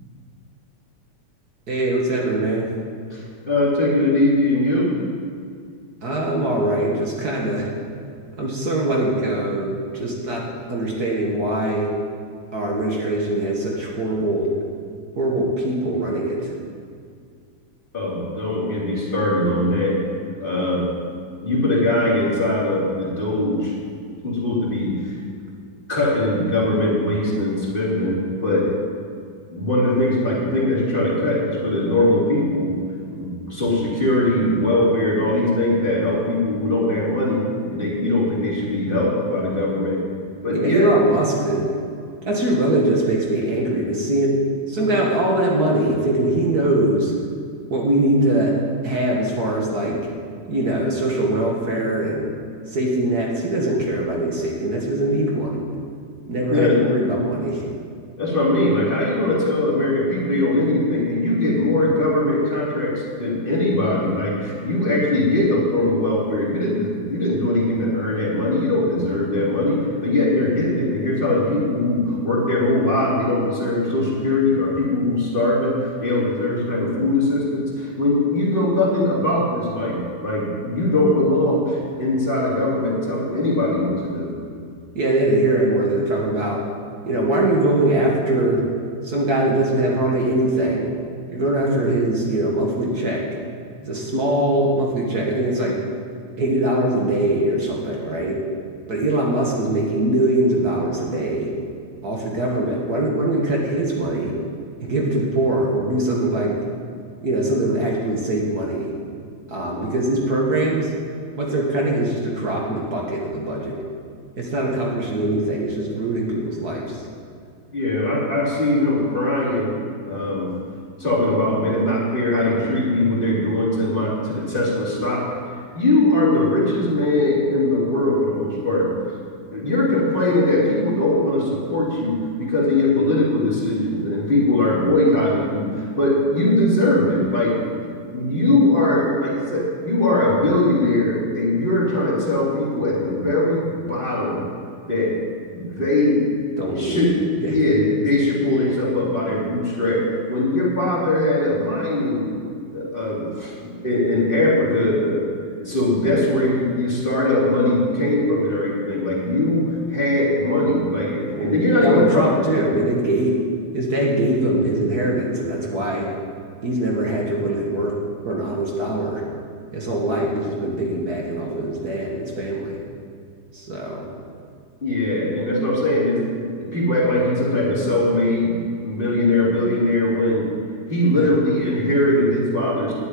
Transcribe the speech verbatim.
Hey, what's happening, man? Uh, taking it easy, and you? I'm all right. Just kind of, I'm sort of like, uh, just not understanding why our administration has such horrible, horrible people running it. Oh, don't get me started on that. Uh, you put a guy inside of the Doge who's supposed to be cutting government waste and spending, but one of the things, like the thing that you try to cut is for the normal people, Social Security, welfare, and all these things that help people who don't have money. They, you don't think they should be helped by the government, but Yeah, yeah, Elon Musk, man. That's who really just makes me angry to seeing some guy with all that money thinking he knows what we need to have as far as like, you know, social welfare and safety nets. He doesn't care about any safety nets. He doesn't need one. Never had to yeah, worry about money. that's what I mean. Like, how you gonna tell American people they don't need anything, and you get more government contracts than anybody? Like, you actually get them from welfare. You didn't, you didn't do anything to earn that money. You don't deserve that money, but yet you're getting it. And you're telling people who work their whole lives they don't deserve Social Security, or people who starving they don't deserve some type of food assistance. When you know nothing about this fight, like you don't belong inside the government telling anybody what to do. Yeah, they had a hearing where they're talking about, you know, why are you going after some guy that doesn't have hardly anything? You're going after his, you know, monthly check. It's a small monthly check. I think it's like eighty dollars a day or something, right? But Elon Musk is making millions of dollars a day off the government. Why don't, why don't we cut his money and give it to the poor, or do something like, you know, something that actually save money? Um, because these programs, what they're cutting is just a drop in the bucket of the budget. It's not accomplishing anything. It's just ruining people's lives. Yeah, I, I've seen him crying, um, talking about, man, it's not fair how they treat me when they're doing to my to the Tesla stock. You are the richest man in the world for the most part. You're complaining that people don't want to support you because of your political decisions and people are boycotting you, but you deserve it. Like, you are, like I said, you are a billionaire and you're trying to tell people at the very bottom that they Don't should, need it. yeah, they should pull themselves up by their bootstrap. When your father had a mine uh, in, in Africa, so that's where your startup money came from and everything. Like, you had money, like, and then you're not even Donald Trump too. I mean, they gave his dad gave him his inheritance, and that's why he's never had to really work for an honest dollar his whole life. He's just been piggybacking off of his dad and his family. So Yeah, and that's what I'm saying. Is people act like he's some type of self-made millionaire, billionaire when he literally inherited his father's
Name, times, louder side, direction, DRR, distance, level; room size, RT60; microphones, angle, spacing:
voice 1, 1.7-2.7 6.0-7.7 8.4-11.9 12.5-14.5 15.2-16.5 40.5-41.7 42.2-44.4 44.7-47.1 47.7-48.6 48.8-50.1 50.5-52.3 52.7-55.6 56.3-57.6 85.0-86.6 87.0-88.6 89.0-90.9 91.3-93.2 93.8-95.8 96.4-98.4 98.9-101.5 102.0-104.3 104.8-106.6 107.2-108.9 109.5-110.9 111.4-113.8 114.4-117.0 146.6-147.0 147.4-147.6 161.3-161.5 161.8-163.4 163.7-166.1 166.6-168.0 168.3-169.2 169.7-172.8 173.5-174.1 181.2-181.3, right 1 dB, 55° right, -2 dB, 2.2 m, -22 dB
voice 2, 3.1-4.9 17.9-20.0 20.4-20.9 21.4-23.7 24.2-25.1 25.9-28.7 29.5-32.7 33.1-40.0 40.4-40.9 56.5-56.8 58.2-62.9 63.2-84.3 109.8-109.9 117.7-119.7 120.0-120.5 121.0-125.2 125.7-128.9 129.5-137.5 138.1-144.4 144.9-145.1 145.5-146.2 146.8-147.1 147.5-150.0 150.3-152.3 152.7-155.3 155.6-162.3 174.8-178.6 178.8-180.5 180.9-182.9, left 1 dB, 25° left, -6 dB, 3.4 m, -20 dB
11.0 x 8.1 x 9.7 m, 2.2 s
omnidirectional pair, 2.1 m